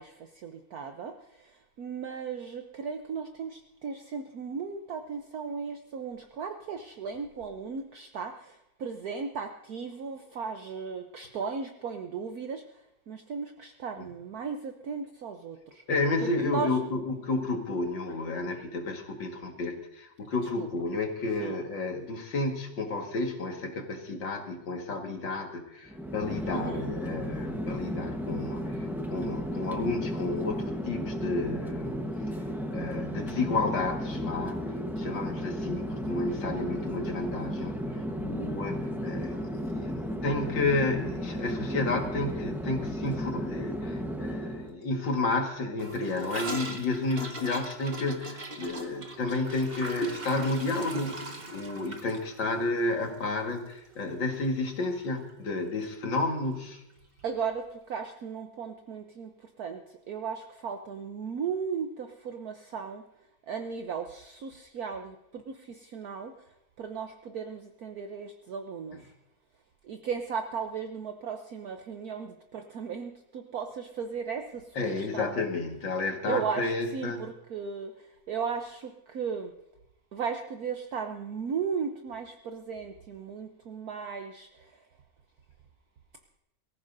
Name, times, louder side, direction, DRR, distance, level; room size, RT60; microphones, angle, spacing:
voice 1, 0.0-12.6 13.1-15.8 16.2-16.8 20.6-20.7 21.4-21.6 26.5-26.9 49.2-49.3 57.2-63.0 63.5-66.3 66.8-69.1 69.8-75.4 76.2-79.5 80.1-84.8, right 6 dB, 60° right, 6 dB, 1.2 m, -36 dB
voice 2, 15.9-28.8 29.1-32.1 32.7-34.6 35.0-37.7 38.2-56.8 74.8-77.2, left 3 dB, 70° left, 3 dB, 2.5 m, -31 dB
Chatter / Fixed-wing aircraft airplane, 25.8-44.8, equal, ahead, 0.6 m, -34 dB
Gurgling / Toilet flush, 45.8-54.1 54.3-54.5 54.7-55.2 55.5-55.6 55.8-55.9 56.9-57.0, right 1 dB, 30° right, 1.6 m, -40 dB
23.5 x 14.5 x 2.7 m, 0.89 s
omnidirectional pair, 2.1 m